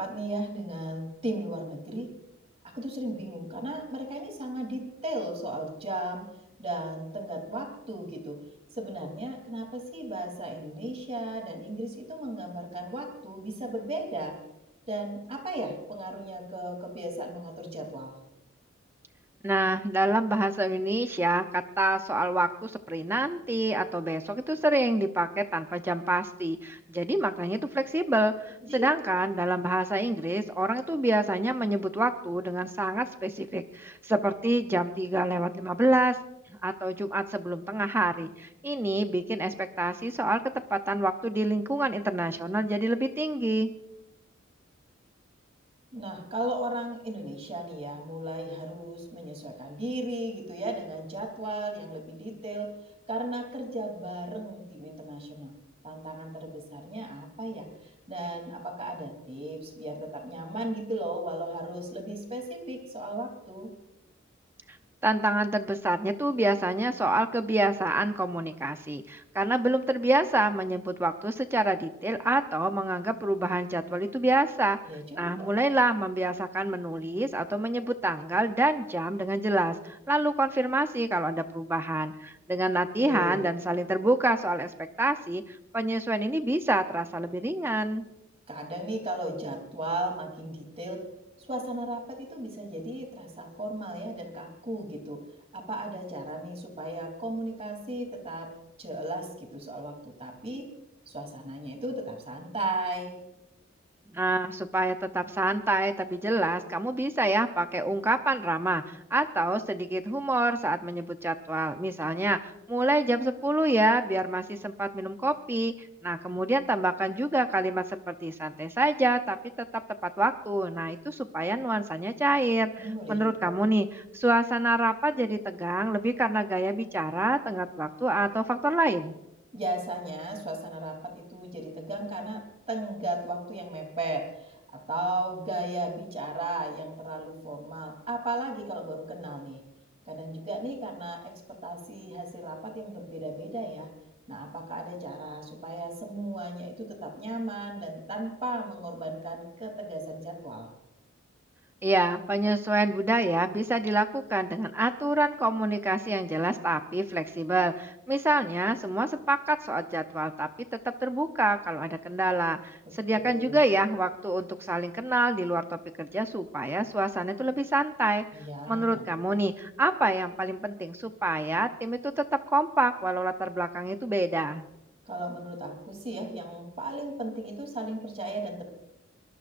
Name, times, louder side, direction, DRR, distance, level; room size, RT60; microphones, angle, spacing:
voice 1, 0.0-2.1 2.7-6.2 6.6-8.4 8.7-14.3 14.9-18.2 28.6-28.8 45.9-52.7 53.1-55.5 55.8-63.7 74.8-75.5 82.9-83.4 88.5-91.0 91.4-95.2 95.5-98.5 98.8-100.7 101.1-103.2 122.8-123.2 129.5-139.6 140.0-143.9 144.3-150.7 162.8-163.6 168.3-169.0 175.1-178.6, right 1 dB, 30° right, 3 dB, 3.3 m, -35 dB
voice 2, 19.4-36.2 36.6-40.4 40.7-43.7 65.0-74.8 75.2-85.4 85.7-88.1 104.1-112.4 112.7-115.7 116.0-119.4 120.0-129.1 151.8-160.5 161.0-168.2 168.7-174.6, right 1 dB, 10° right, 8 dB, 0.7 m, -27 dB
23.5 x 20.0 x 2.6 m, 0.89 s
head